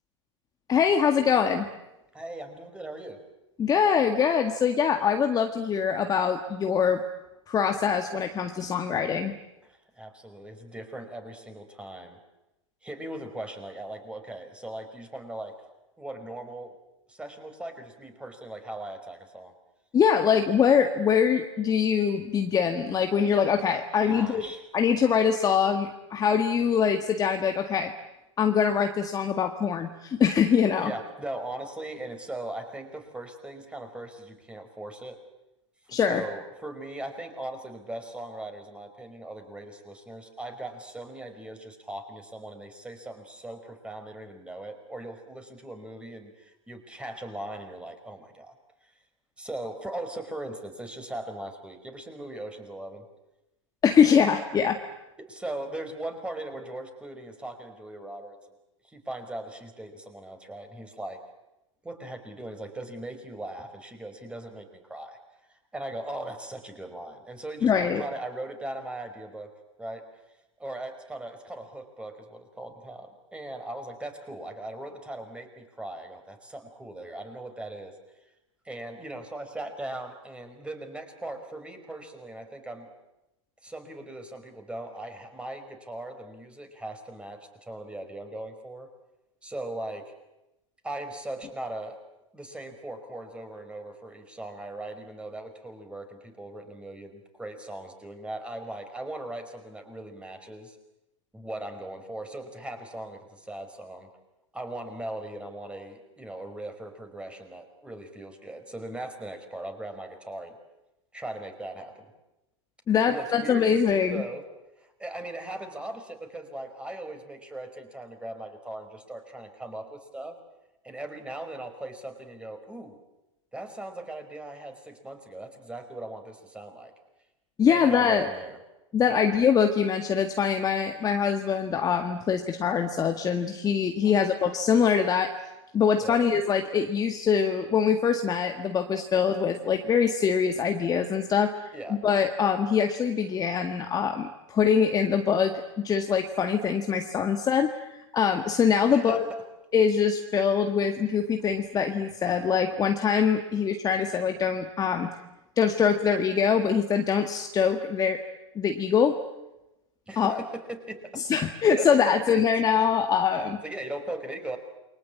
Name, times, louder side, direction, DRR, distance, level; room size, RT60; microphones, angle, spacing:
voice 1, 0.7-1.7 3.6-7.0 7.5-9.3 19.9-24.4 24.7-27.9 28.4-30.9 35.9-36.2 53.8-54.8 67.6-68.0 112.9-114.2 127.6-128.3 128.9-135.3 135.7-141.5 141.9-149.3 149.7-155.1 155.6-158.2 158.6-159.2 160.2-160.4 161.3-163.6, left 7 dB, 20° left, 5 dB, 1.8 m, -23 dB
voice 2, 2.1-3.2 9.7-12.2 12.8-15.6 16.0-16.8 17.1-19.5 24.0-24.7 30.8-35.2 35.9-48.5 48.8-48.9 49.4-53.0 55.2-58.4 58.8-61.2 61.8-65.2 65.5-69.5 69.8-70.1 70.6-77.9 78.6-82.9 83.6-88.9 89.4-90.1 90.8-92.0 92.3-100.8 101.3-104.1 104.5-110.6 111.1-112.1 113.1-114.4 114.8-120.4 120.8-123.0 123.5-126.9 127.7-128.6 129.1-129.3 134.0-134.2 136.0-136.2 141.7-142.0 148.9-149.2 160.1-161.2 161.7-162.4 163.3-164.6, right 1 dB, 5° right, 7 dB, 5.1 m, -39 dB
28.5 x 24.0 x 8.6 m, 0.95 s
hypercardioid pair, 110°, 16 cm